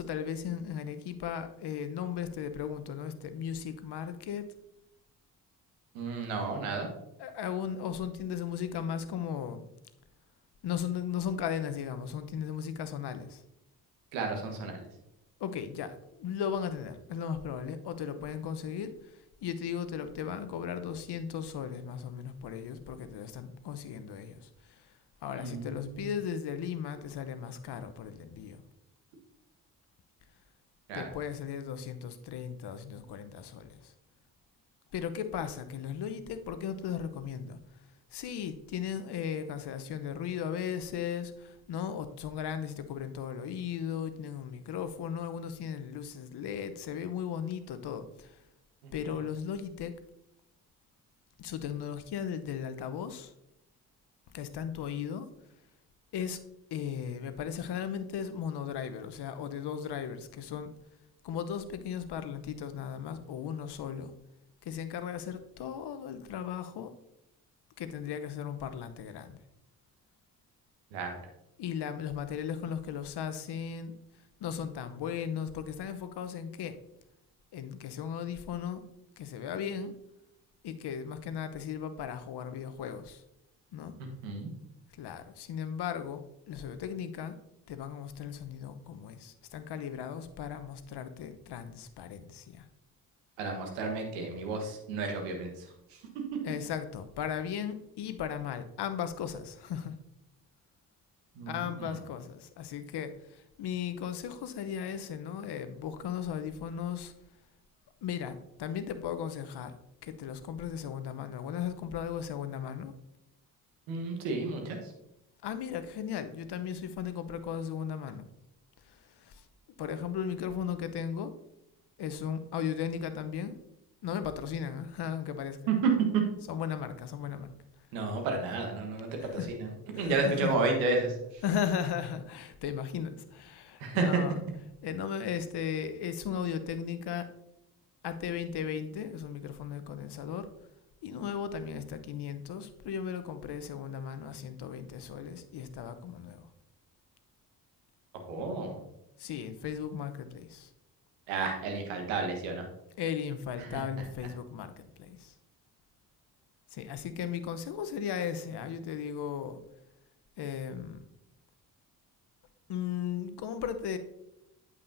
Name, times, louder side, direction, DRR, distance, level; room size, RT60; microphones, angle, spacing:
voice 1, 0.0-4.5 7.2-9.6 10.6-13.4 15.4-24.9 25.2-28.6 30.9-33.9 34.9-37.6 38.1-48.4 48.9-49.9 51.4-53.3 54.3-55.3 56.1-56.4 56.7-60.7 61.2-64.1 64.6-66.9 67.8-69.3 71.6-73.9 74.4-76.8 77.5-78.8 79.2-79.9 80.6-83.2 83.7-83.9 85.0-87.4 87.7-92.7 96.4-100.0 101.5-107.1 108.0-109.7 110.0-112.9 115.4-118.3 118.9-119.4 119.8-121.3 122.0-123.6 124.0-125.6 126.5-127.5 129.2-129.5 129.9-130.5 131.4-134.4 134.8-137.3 138.0-140.5 141.0-146.5 149.2-150.7 153.0-155.3 156.7-159.6 160.4-161.0 162.7-164.0, left 8 dB, 55° left, 10 dB, 0.9 m, -36 dB
voice 2, 5.9-6.9 14.1-14.8 25.3-26.0 30.9-31.1 49.0-49.1 70.9-71.2 84.2-84.5 93.4-96.0 101.3-102.0 113.9-114.9 125.7-126.2 127.9-129.2 129.5-129.7 129.9-131.4 133.8-134.0 148.3-148.8 151.3-152.6 153.6-153.8, right 4 dB, 80° right, 3 dB, 1.4 m, -32 dB
8.6 x 8.0 x 2.7 m, 0.85 s
hypercardioid pair, 45°, 47 cm